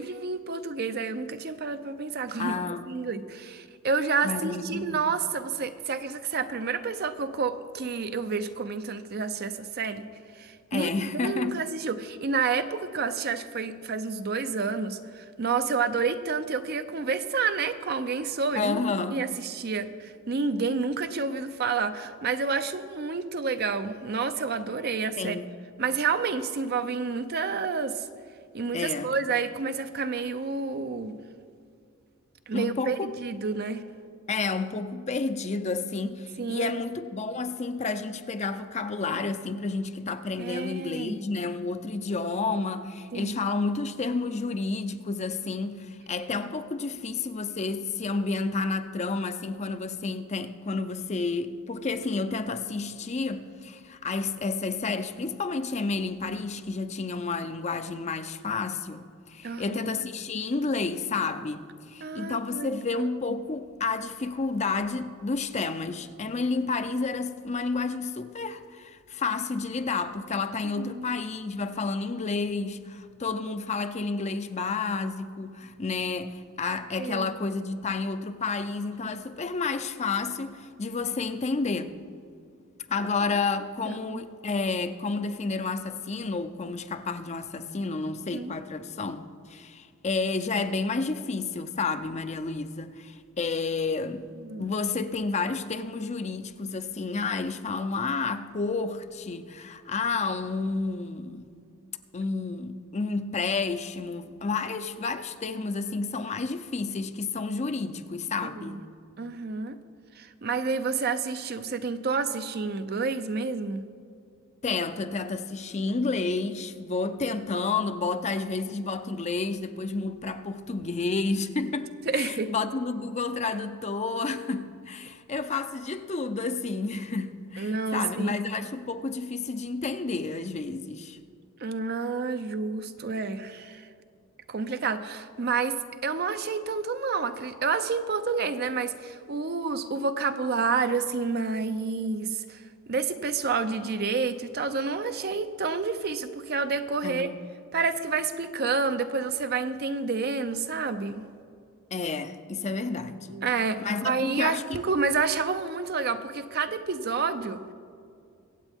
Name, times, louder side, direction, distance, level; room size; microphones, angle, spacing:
voice 1, 0.0-10.1 10.3-18.8 19.1-25.4 25.8-28.1 28.5-31.2 32.5-33.8 36.4-36.8 40.4-41.2 43.1-43.4 59.4-60.0 62.0-63.1 70.6-71.1 77.0-77.3 83.8-84.2 88.3-88.5 94.4-94.7 108.4-108.8 109.2-109.8 110.2-113.8 122.1-122.5 127.6-128.4 131.6-133.9 134.5-135.8 136.0-142.6 142.9-147.3 147.7-151.2 153.3-157.7, right 5 dB, 50° right, 0.6 m, -29 dB
voice 2, 2.4-2.9 4.2-5.0 10.7-11.6 18.6-19.2 25.2-25.4 28.7-29.1 32.5-33.1 34.3-81.9 82.9-94.3 94.6-101.5 102.1-108.8 114.6-131.2 147.0-147.4 151.9-153.4 153.8-154.6, left 4 dB, 35° left, 0.5 m, -30 dB
23.5 x 8.1 x 3.6 m
head